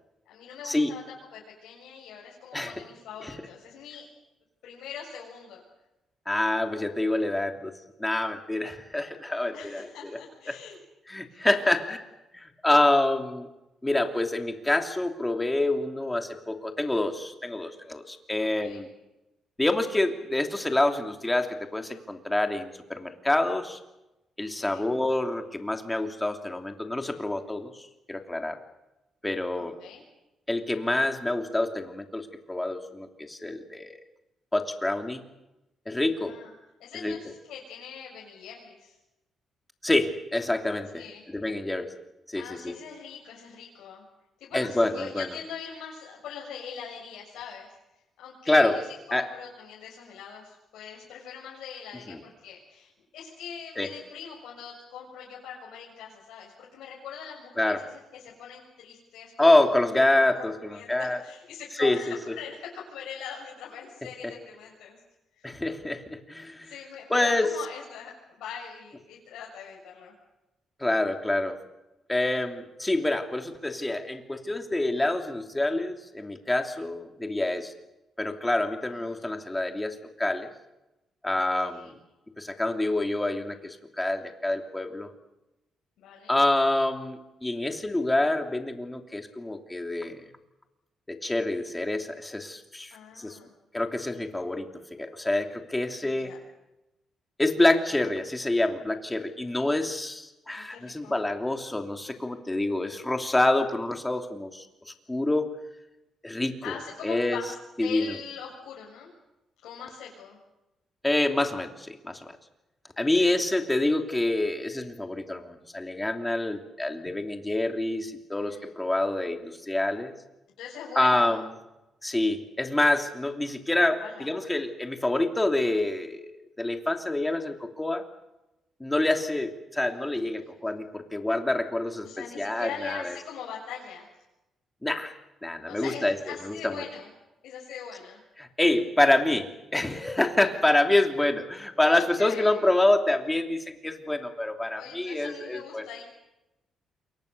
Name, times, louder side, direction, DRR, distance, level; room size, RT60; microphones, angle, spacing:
voice 1, 0.3-4.1 4.6-5.6 9.5-10.8 11.3-12.0 18.4-18.8 24.6-24.9 29.8-30.0 36.2-36.5 36.8-38.9 40.9-41.2 42.3-44.0 44.4-47.7 48.2-48.7 49.1-59.7 60.1-65.0 65.4-65.5 66.6-70.1 79.1-79.3 81.3-82.0 86.0-86.4 92.9-93.5 96.0-96.4 100.5-101.2 106.6-109.1 109.6-110.4 113.1-113.4 117.0-117.1 118.4-118.8 120.6-121.4 124.0-124.3 132.0-134.1 135.6-137.1 137.4-138.2 141.9-142.5 144.8-146.0, left 7 dB, 90° left, -3 dB, 6.9 m, -42 dB
voice 2, 6.3-7.7 8.0-10.2 10.5-10.6 11.1-12.0 12.3-13.5 13.8-18.9 19.6-23.8 24.4-28.6 29.2-29.7 30.5-34.0 34.5-35.2 35.9-36.4 36.9-37.1 39.8-41.9 42.3-42.7 44.5-45.3 48.5-48.8 49.1-49.3 52.1-52.2 53.8-53.9 57.6-57.8 59.4-61.2 61.8-62.1 64.2-64.3 65.4-66.7 67.1-67.5 70.8-71.6 72.1-77.7 78.2-80.5 81.2-81.9 82.4-85.1 86.3-90.2 91.1-93.4 93.7-96.3 97.4-105.5 106.2-106.7 107.0-107.4 107.8-108.0 111.0-112.2 113.0-120.1 121.0-121.4 122.0-126.3 126.6-128.0 128.8-133.1 134.8-135.1 135.4-136.2 136.4-136.8 138.4-145.9, left 2 dB, 10° left, 5 dB, 2.9 m, -27 dB
28.0 x 23.5 x 6.8 m, 0.96 s
cardioid pair, 110°, 0 cm